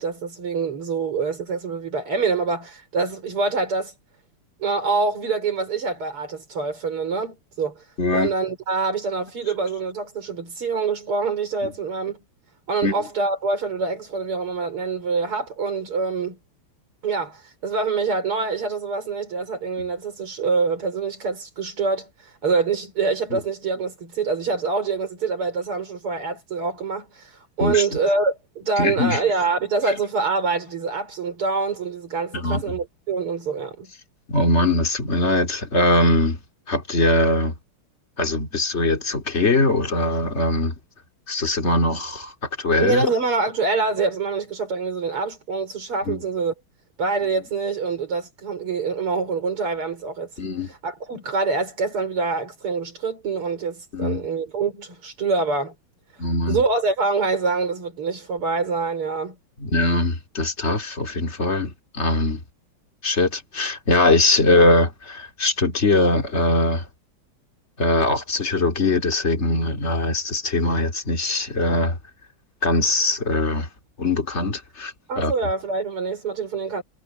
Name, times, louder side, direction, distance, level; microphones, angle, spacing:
voice 1, 0.0-3.9 4.6-7.8 8.1-12.2 12.7-16.4 17.0-22.1 22.4-27.3 27.6-33.9 42.8-46.5 47.0-50.3 50.7-55.7 56.5-59.4 75.1-76.8, right 4 dB, 90° right, 5.9 m, -25 dB
voice 2, 8.0-8.3 11.6-11.7 12.8-12.9 23.3-23.4 27.6-27.8 28.8-29.2 32.3-32.7 34.3-36.4 36.7-37.5 38.2-40.8 41.3-42.3 42.6-43.1 46.1-46.2 50.4-50.7 53.9-54.2 56.2-56.6 59.6-62.4 63.0-66.9 67.8-72.0 72.6-73.7 74.0-75.3, left 2 dB, 30° left, 3.0 m, -21 dB
omnidirectional pair, 2.4 m